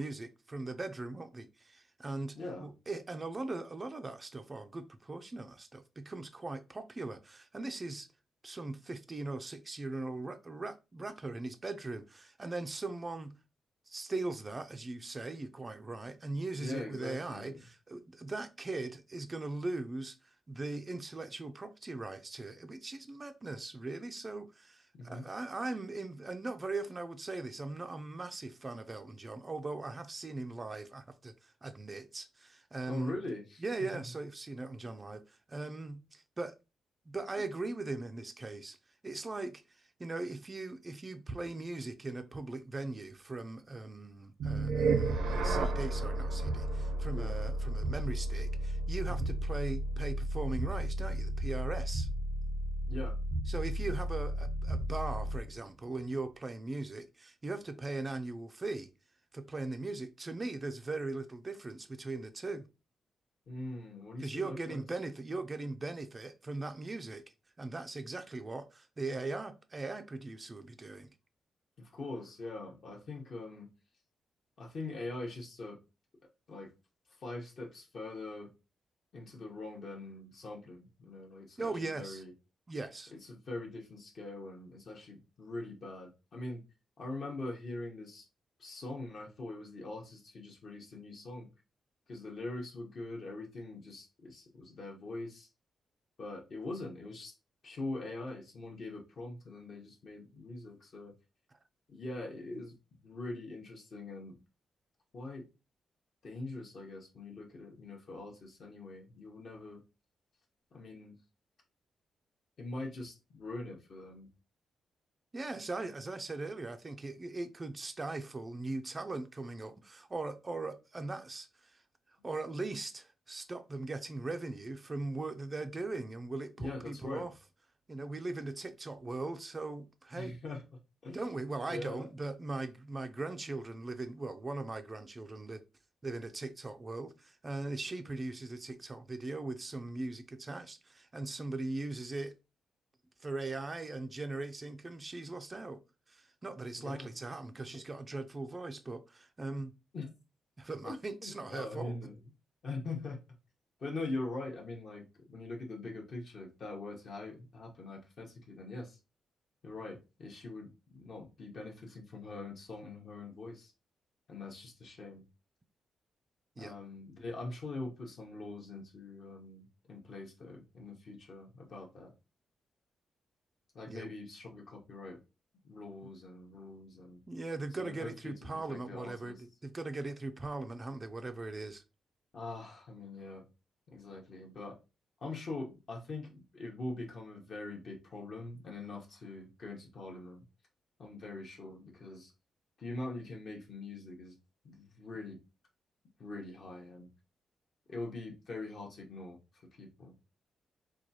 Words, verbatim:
music from the bedroom, won't they? And yeah. it, and a lot of a lot of that stuff, or a good proportion of that stuff, becomes quite popular. And this is some fifteen or six year old rap, rap, rapper in his bedroom, and then someone steals that, as you say, you're quite right, and uses yeah, it with exactly. A I. That kid is going to lose the intellectual property rights to it, which is madness, really. So. Mm-hmm. I, I'm in, and not very often I would say this, I'm not a massive fan of Elton John, although I have seen him live, I have to admit. Um, oh, really? Yeah, yeah. Mm-hmm. So I've seen Elton John live. Um, but but I agree with him in this case. It's like, you know, if you if you play music in a public venue from um, uh, a C D, sorry, not C D, from a from a memory stick, you have to play pay performing rights, don't you? The P R S. Yeah. So if you have a, a, a bar, for example, and you're playing music, you have to pay an annual fee for playing the music. To me, there's very little difference between the two. Mm, because you're getting benefit, you're getting benefit from that music. And that's exactly what the A I, A I producer would be doing. Of course, yeah. I think um, I think A I is just uh, like five steps further into the wrong than sampling. You know, like it's oh yes. Very, Yes. It's a very different scale, and it's actually really bad. I mean, I remember hearing this song and I thought it was the artist who just released a new song because the lyrics were good, everything just it was their voice, but it wasn't. It was just pure A I. Someone gave a prompt and then they just made music. So yeah, it is really interesting and quite dangerous, I guess, when you look at it, you know, for artists anyway. You'll never, I mean, it might just ruin it for them. Yes, I, as I said earlier, I think it it could stifle new talent coming up, or or and that's, or at least stop them getting revenue from work that they're doing. And will it put yeah, people right. off? You know, we live in a TikTok world, so hey, don't we? Well, I yeah. don't, but my my grandchildren live in. Well, one of my grandchildren live live in a TikTok world, and she produces a TikTok video with some music attached, and somebody uses it for A I and generates income, she's lost out. Not that it's likely to happen because she's got a dreadful voice, but um, never mind, it's not her fault. But no, you're right. I mean, like, when you look at the bigger picture, if that were to ha- happen hypothetically, then yes, you're right. She would not be benefiting from her own song and her own voice, and that's just a shame. Yeah, um, they, I'm sure they will put some laws into um, in place though in the future about that. Like yeah. maybe stronger copyright laws and rules and yeah, they've got to get it through Parliament, like whatever. They've got to get it through Parliament, haven't they? Whatever it is. Ah, I mean, yeah, exactly. But I'm sure. I think it will become a very big problem and enough to go into Parliament. I'm very sure because the amount you can make from music is really, really high, and it will be very hard to ignore for people.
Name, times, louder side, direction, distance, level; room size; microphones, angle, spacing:
voice 1, 0.0-8.1 8.4-13.3 13.9-33.2 33.6-36.5 37.1-38.8 39.0-39.6 40.0-52.1 53.5-58.9 59.3-62.7 64.2-67.2 67.6-71.1 81.6-82.2 82.7-83.1 115.3-121.5 122.2-127.3 127.9-130.3 131.1-135.6 136.0-142.3 143.2-145.8 146.1-149.7 150.6-152.0 166.6-166.7 173.9-174.1 177.3-181.8, right 3 dB, 20° right, 0.3 m, -40 dB
voice 2, 2.3-2.7 16.6-17.6 25.0-25.3 32.9-33.6 33.9-34.0 47.1-47.5 49.0-49.3 52.9-53.2 63.5-64.8 71.8-73.7 74.6-75.8 76.5-76.7 77.2-78.5 79.1-82.3 83.2-86.6 87.0-88.3 88.6-91.5 92.1-95.5 96.2-97.3 97.6-101.1 101.9-102.7 103.0-104.4 105.1-105.4 106.2-109.8 110.7-111.2 112.6-114.3 126.6-127.3 130.1-130.6 131.0-131.2 131.7-132.1 137.9-138.0 146.7-147.1 147.7-147.8 149.9-150.1 150.8-150.9 151.2-152.1 152.6-153.2 153.8-159.0 159.6-163.7 164.3-165.2 166.6-172.1 173.7-175.2 175.6-177.2 177.8-178.3 178.7-179.4 182.3-183.4 183.9-184.8 185.2-190.5 191.0-192.3 192.8-194.4 194.6-195.4 196.2-197.1 197.9-199.4 199.7-200.1, left 2 dB, 45° left, 0.8 m, -43 dB
sound 1, 44.4-55.5, right 2 dB, 90° right, 0.5 m, -33 dB
4.4 x 2.3 x 2.7 m
wide cardioid pair, 170°, 0 cm